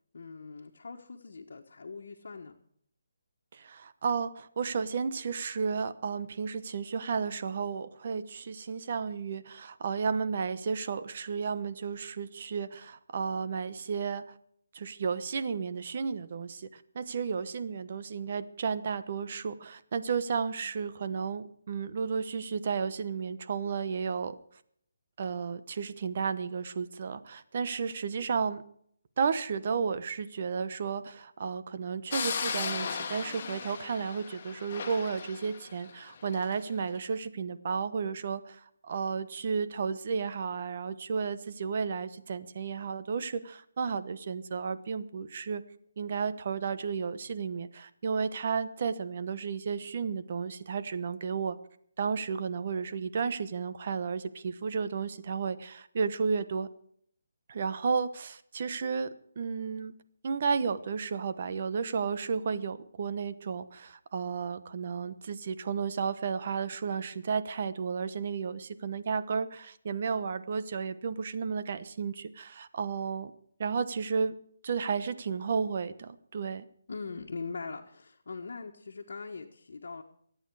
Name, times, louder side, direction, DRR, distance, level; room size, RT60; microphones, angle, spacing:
voice 1, 0.1-2.6 76.9-80.0, left 4 dB, 70° left, 0 dB, 1.5 m, -41 dB
voice 2, 3.5-14.3 14.7-24.4 25.2-28.6 29.2-45.6 46.0-51.6 52.0-56.7 57.5-59.9 60.2-73.3 73.6-74.3 74.6-76.6, right 5 dB, 45° right, 12 dB, 1.0 m, -33 dB
sound 1, 32.1-36.6, left 6 dB, 40° left, 1.7 m, -36 dB
23.5 x 9.0 x 4.8 m, 0.66 s
hypercardioid pair, 165°, 0 cm